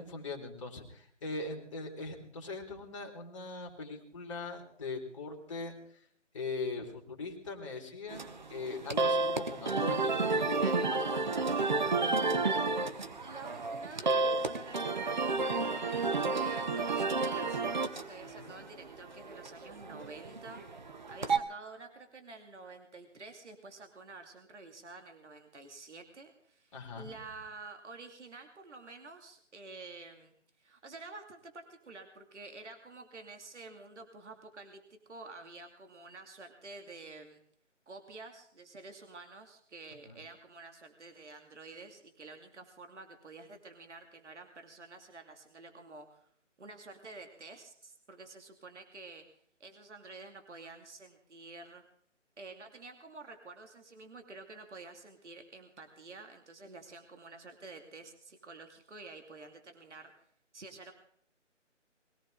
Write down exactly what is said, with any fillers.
confundiendo entonces. Eh, eh, eh, entonces esto es una, una película de corte eh, futurista, me decía, eh, algo así como... en el noventa y tres y después sacó una versión revisada en el noventa y siete. Ajá. La original, por lo menos, eh, o sea, era bastante particular porque era como que en ese mundo post-apocalíptico había como una suerte de copias de seres humanos que eran como una suerte de androides y que la única forma que podías determinar que no eran personas eran haciéndole como una suerte de tests, porque se supone que esos androides no podían sentir... Eh, no tenían como recuerdos en sí mismos y creo que no podían sentir empatía, entonces le hacían como una suerte de test psicológico y ahí podían determinar si eso era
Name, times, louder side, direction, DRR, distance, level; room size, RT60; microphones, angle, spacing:
voice 1, 0.0-5.8 6.3-12.6 18.4-18.5 26.7-27.1 40.0-40.2, left 3 dB, 25° left, 1 dB, 2.8 m, -41 dB
sound 1, 8.1-21.4, right 3 dB, 35° right, 1.1 m, -31 dB
voice 2, 13.2-20.6 21.1-37.4 37.9-46.3 46.6-49.3 49.6-51.8 52.4-60.1 60.5-60.9, right 3 dB, 65° right, 5 dB, 2.7 m, -50 dB
22.0 x 16.5 x 3.9 m, 0.65 s
figure-of-eight pair, 165°, 37 cm